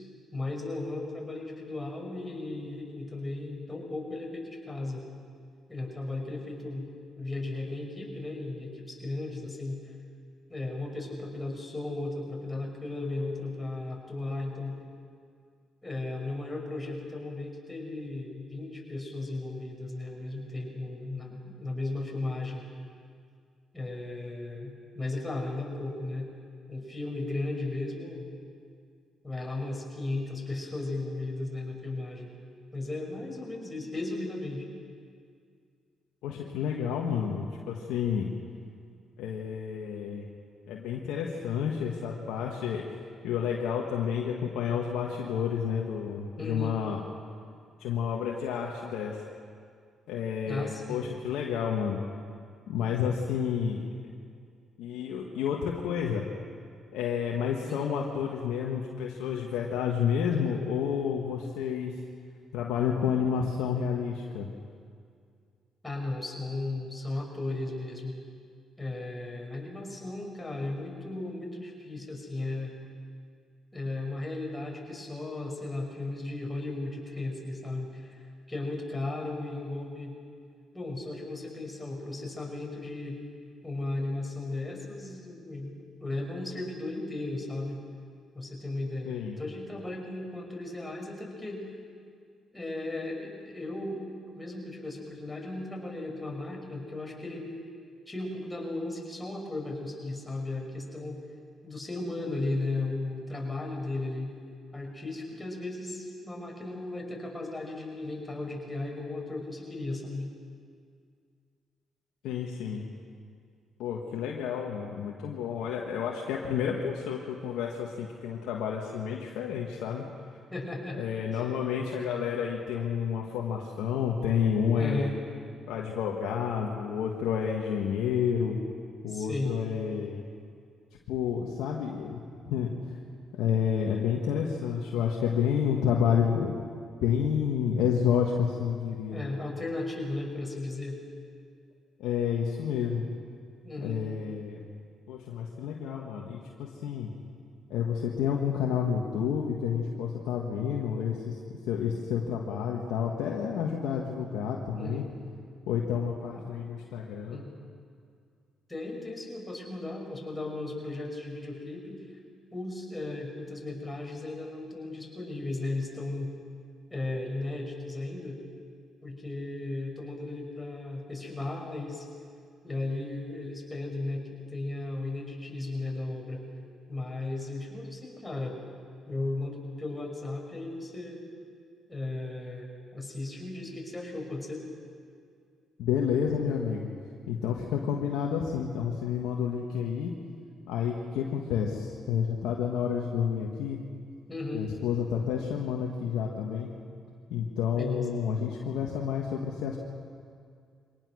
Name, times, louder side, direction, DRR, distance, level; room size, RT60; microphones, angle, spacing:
voice 1, 0.3-5.0 5.7-6.9 7.2-9.8 10.5-14.7 15.8-22.6 23.7-26.3 26.7-28.3 29.2-32.3 32.7-34.7 46.4-46.8 50.4-51.1 57.6-58.0 65.8-68.1 68.8-72.8 73.7-80.1 80.7-83.2 83.6-87.8 88.3-91.6 92.5-94.1 94.4-97.5 98.1-101.2 101.6-104.3 104.7-110.3 120.5-121.0 121.3-121.4 124.7-125.2 129.1-129.5 139.1-141.0 143.6-144.0 154.7-155.1 156.3-156.5 157.3-157.5 158.7-162.0 162.5-166.3 166.9-168.4 169.0-172.1 172.6-176.4 176.9-178.6 179.1-181.2 181.9-184.7 194.3-194.7 197.7-198.2, left 2 dB, 15° left, -1 dB, 5.9 m, -35 dB
voice 2, 36.2-38.3 39.2-40.3 40.7-42.8 43.2-47.0 47.8-49.2 50.1-52.0 52.7-53.8 54.8-56.3 56.9-62.0 62.5-64.5 89.0-89.4 112.2-112.8 113.8-120.1 121.0-125.1 125.7-128.6 129.0-130.2 131.1-132.2 132.5-132.9 133.3-136.6 137.0-139.2 142.0-143.0 143.8-144.6 145.1-147.1 147.7-151.4 151.7-155.0 155.7-157.4 185.8-186.9 187.3-190.1 190.7-193.8 194.5-196.7 197.3-199.8, left 7 dB, 85° left, -1 dB, 1.6 m, -30 dB
24.0 x 18.5 x 6.4 m, 2.2 s
supercardioid pair, 65°, 0 cm